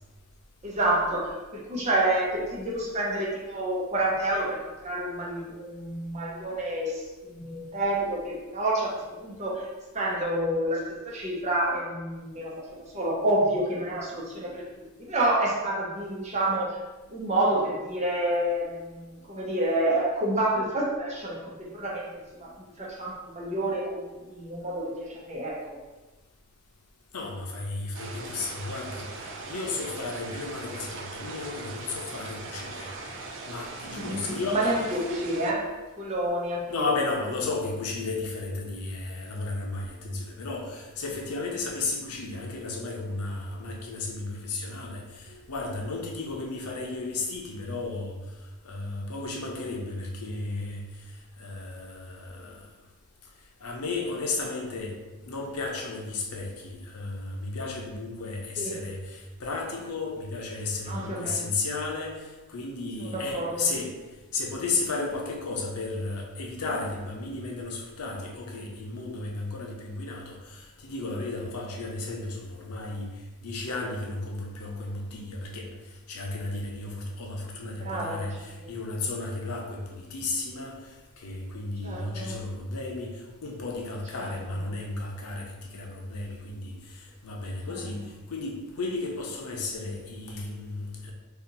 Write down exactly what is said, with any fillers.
Esatto, per cui c'è, che, che devo spendere tipo quaranta euro per comprare un, mani- un maglione sintetico che però cioè, a questo punto spendo la stessa cifra e mm, me la faccio da sola. Ovvio che non è una soluzione per tutti, però è stato di- diciamo un modo per dire, mm, come dire, eh, combatto il fast fashion e contemporaneamente insomma mi faccio anche un maglione con- in un modo che piace a me, ecco. No, ma fai, fai benissimo. Guarda, io so fare bene o male queste cose, l'unico che non so fare è cucinare. Ma ti consiglio. Ma neanche io cucini, eh? Quello neanche No, vabbè, io. no, lo so che cucire è differente di eh, lavorare a maglia, attenzione, però se effettivamente sapessi cucinare, anche casomai con una macchina semiprofessionale, guarda, non ti dico che mi farei io i vestiti, però eh, poco ci mancherebbe perché eh, a me onestamente non piacciono gli sprechi, eh, mi piace comunque Sì, essere pratico, mi piace essere anche a comunque me, essenziale, sono quindi eh, d'accordo. se, se potessi fare qualche cosa per evitare che i bambini vengano sfruttati o che il mondo venga ancora di più inquinato, ti dico la verità, lo faccio. Io ad esempio sono ormai dieci anni che non compro più acqua in bottiglia perché c'è anche da dire che io ho la fortuna di Bravo, abitare in una zona che l'acqua è pulitissima, che quindi non ci certo, sono problemi, un po' di calcare, ma certo. non è un calcare che ti crea problemi, quindi va bene Mm. così. Quindi quelli che possono essere i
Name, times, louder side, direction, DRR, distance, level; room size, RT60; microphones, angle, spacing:
voice 1, 0.6-9.6 9.9-12.5 12.8-16.8 17.1-25.6 33.9-35.7 36.0-36.9 58.6-58.8 60.9-61.4 63.0-63.4 77.8-78.2 81.8-82.4 84.2-84.3 87.7-87.8, right 1 dB, 30° right, -4 dB, 0.7 m, -29 dB
voice 2, 27.1-32.9 33.5-34.9 36.7-48.2 48.6-50.8 51.4-52.6 53.6-55.0 55.2-63.9 64.3-73.1 73.4-75.7 76.1-80.8 81.2-88.0 88.3-91.1, left 3 dB, 85° left, 0 dB, 0.7 m, -34 dB
sound 1, 27.9-35.5, right 3 dB, 55° right, 0.4 m, -40 dB
2.8 x 2.4 x 3.9 m, 1.2 s
head